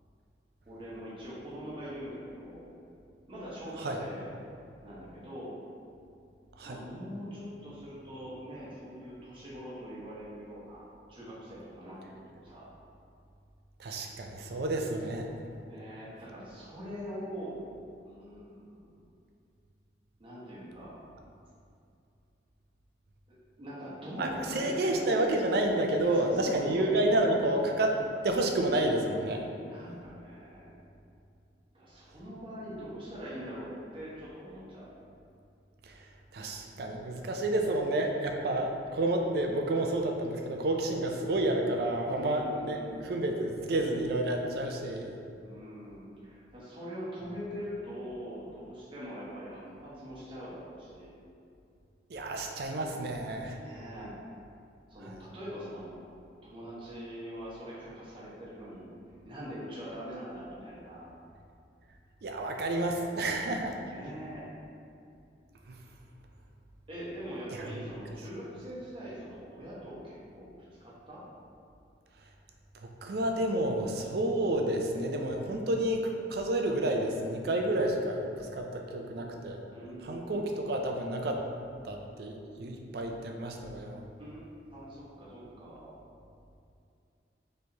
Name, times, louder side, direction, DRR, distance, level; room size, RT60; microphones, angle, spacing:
voice 1, 0.6-2.7 3.3-4.3 4.8-5.6 6.6-12.7 15.6-17.6 18.0-19.1 20.2-21.0 23.6-25.0 26.1-27.2 29.5-30.8 31.7-34.9 42.2-42.9 45.4-51.2 53.6-54.2 54.9-56.0 56.4-58.9 59.2-61.2 63.7-64.5 66.9-70.5 70.8-71.2 79.7-80.4 84.2-86.0, equal, 30° right, -8 dB, 1.0 m, -43 dB
voice 2, 13.8-15.3 24.2-29.4 35.8-36.1 36.3-42.8 43.0-45.1 52.1-53.6 62.2-63.8 65.7-65.8 72.8-79.6 80.0-81.4 81.8-84.0, right 1 dB, 60° right, 3 dB, 0.4 m, -30 dB
4.4 x 3.1 x 2.8 m, 2.5 s
head